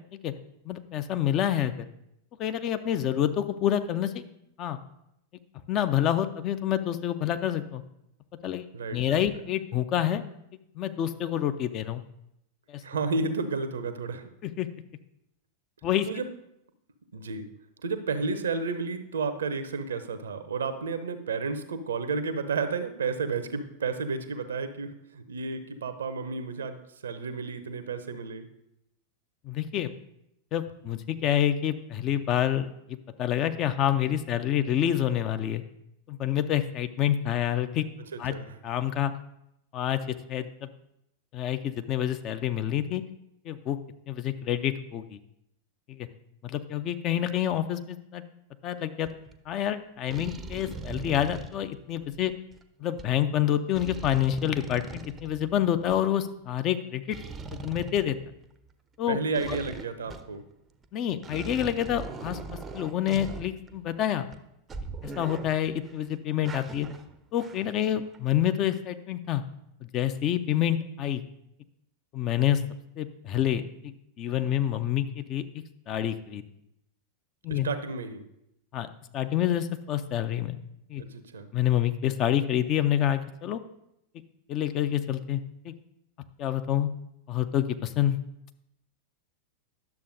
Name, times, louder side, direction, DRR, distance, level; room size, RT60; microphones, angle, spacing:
voice 1, 0.7-1.9 2.4-4.2 4.6-4.8 5.7-7.8 8.4-8.7 8.9-10.2 10.8-12.0 12.7-12.8 14.4-14.7 15.8-16.1 29.4-29.9 30.5-35.6 36.1-37.9 38.2-38.3 38.6-39.1 39.7-40.7 41.3-43.0 43.5-43.8 44.1-45.2 45.9-46.1 46.4-48.2 48.6-49.1 49.5-52.3 52.8-57.2 57.5-58.2 59.0-59.2 59.5-59.6 60.9-62.4 62.7-64.3 65.0-66.9 67.3-69.4 69.8-71.2 72.1-72.6 73.0-75.5 75.9-76.4 77.4-77.7 78.7-78.9 79.1-80.6 80.9-81.0 81.5-83.6 84.5-85.7 86.4-86.9 87.3-88.2, left 11 dB, 35° left, 10 dB, 0.4 m, -27 dB
voice 2, 8.7-9.2 12.8-14.3 16.1-16.3 17.1-17.5 17.8-28.5 38.1-38.5 59.1-60.4 77.5-78.2 81.0-81.5, right 4 dB, 70° right, 11 dB, 0.6 m, -32 dB
sound 1, 49.0-49.3 50.1-52.6 53.0-53.1 53.7-56.0 57.1-58.7 59.3-60.4 60.8-60.9 61.2-64.0 64.3-64.4 64.7-66.0 66.4-67.9 68.1-68.3, right 4 dB, 20° right, 0.5 m, -41 dB
10.5 x 6.7 x 2.6 m, 0.80 s
figure-of-eight pair, 90°, 0 cm